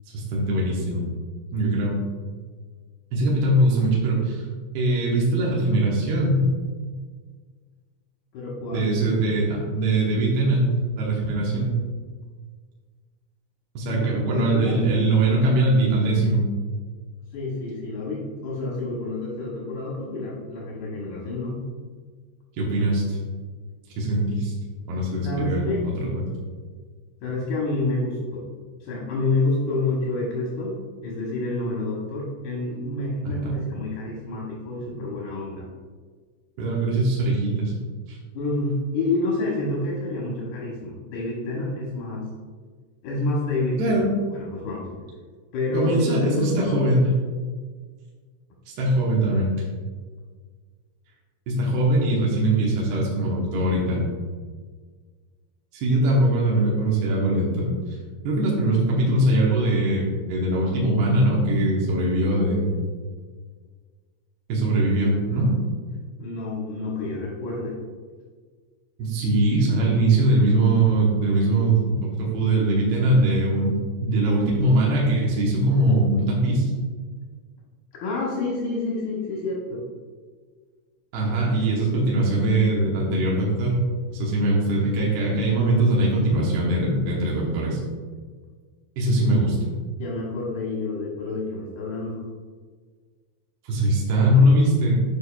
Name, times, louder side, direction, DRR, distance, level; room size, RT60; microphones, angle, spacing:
voice 1, 0.1-1.0 1.5-1.9 3.1-4.5 4.7-6.5 8.7-11.7 13.8-16.4 22.5-23.2 24.0-24.5 24.9-26.2 33.2-33.3 36.6-37.7 38.1-38.2 43.8-44.0 45.7-47.1 48.7-49.5 51.5-54.0 55.7-58.0 58.2-62.7 64.5-65.5 69.0-76.7 81.1-83.8 84.1-87.8 89.0-89.6 93.6-94.9, right 1 dB, 80° right, -4 dB, 2.3 m, -21 dB
voice 2, 8.3-8.9 13.9-14.8 17.3-21.6 25.2-25.9 27.2-28.4 28.8-35.6 38.3-42.3 43.0-44.0 44.3-44.9 45.5-47.0 66.2-67.8 78.0-79.8 89.2-89.3 90.0-92.2, left 2 dB, 80° left, -4 dB, 2.3 m, -28 dB
9.3 x 4.9 x 2.3 m, 1.5 s
omnidirectional pair, 5.8 m